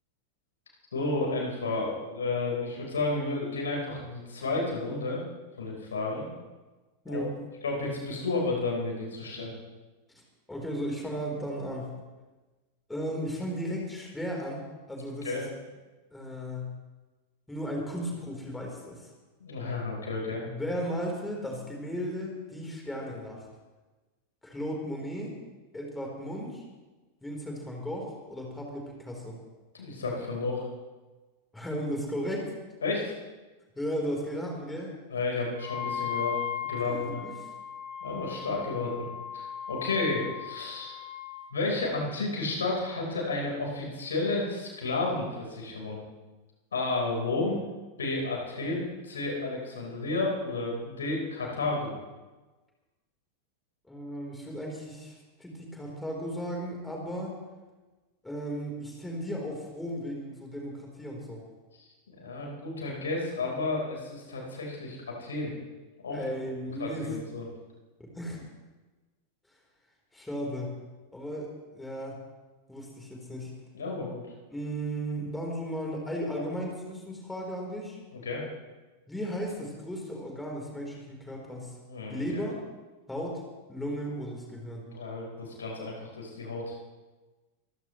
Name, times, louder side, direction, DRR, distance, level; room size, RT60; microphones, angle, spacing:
voice 1, 0.9-5.2 5.6-6.3 7.1-7.3 7.6-9.5 14.9-15.5 19.4-20.4 29.7-30.7 32.8-33.1 35.1-37.2 38.0-39.1 39.3-41.0 41.5-46.0 46.7-47.6 48.0-51.9 62.1-65.5 66.0-66.3 66.8-67.4 73.7-74.2 78.1-78.4 81.9-82.4 84.9-86.7, left 3 dB, 70° left, -1 dB, 4.3 m, -32 dB
voice 2, 10.5-11.9 12.9-15.3 16.1-16.7 17.5-19.1 20.4-23.5 24.4-25.3 25.7-26.6 27.2-29.4 31.5-32.5 33.8-34.9 36.8-37.0 53.9-57.3 58.2-61.4 66.1-67.1 68.0-68.4 70.1-70.7 71.1-72.2 72.7-73.5 74.5-78.0 79.1-81.7 82.1-82.5 83.1-83.4 83.7-84.8, equal, 5° left, 0 dB, 4.0 m, -35 dB
Wind instrument woodwind instrument, 35.5-41.4, left 9 dB, 35° right, 3.4 m, -37 dB
25.0 x 15.0 x 3.2 m, 1.2 s
figure-of-eight pair, 90°, 0 cm